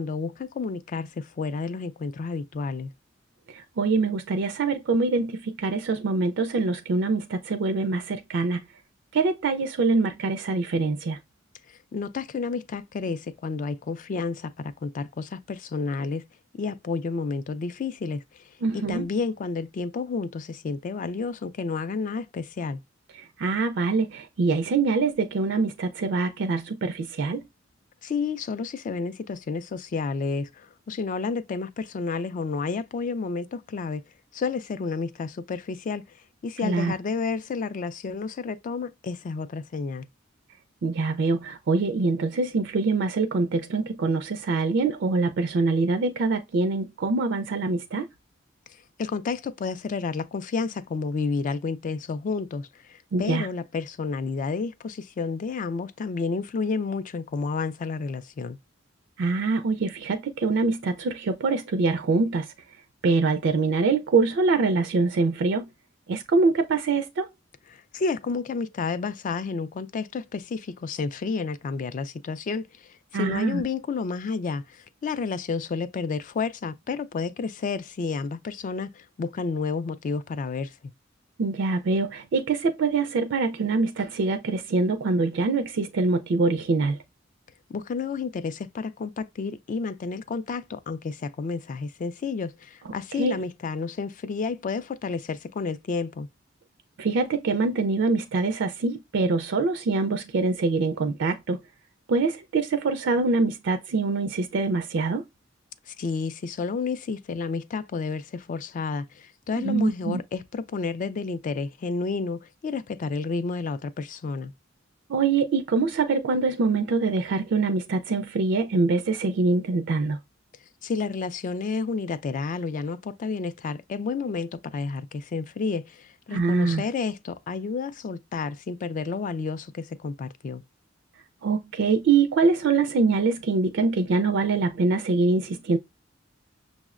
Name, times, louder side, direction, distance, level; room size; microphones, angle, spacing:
voice 1, 0.0-2.9 11.7-16.2 16.6-18.2 18.7-22.8 28.0-34.0 34.3-36.0 36.4-40.1 49.0-58.6 67.7-80.9 87.7-96.3 105.9-114.5 120.8-130.6, left 4 dB, 40° left, 0.3 m, -31 dB
voice 2, 3.5-8.6 9.1-11.2 18.6-19.1 23.2-27.4 36.6-36.9 40.8-48.1 53.1-53.5 59.2-62.5 63.0-65.7 66.1-67.3 73.1-73.6 81.4-87.0 93.1-93.4 97.0-101.6 102.1-105.2 109.6-110.2 115.1-120.2 126.3-126.8 131.4-135.8, right 4 dB, 65° right, 0.4 m, -24 dB
6.1 x 2.0 x 2.4 m
head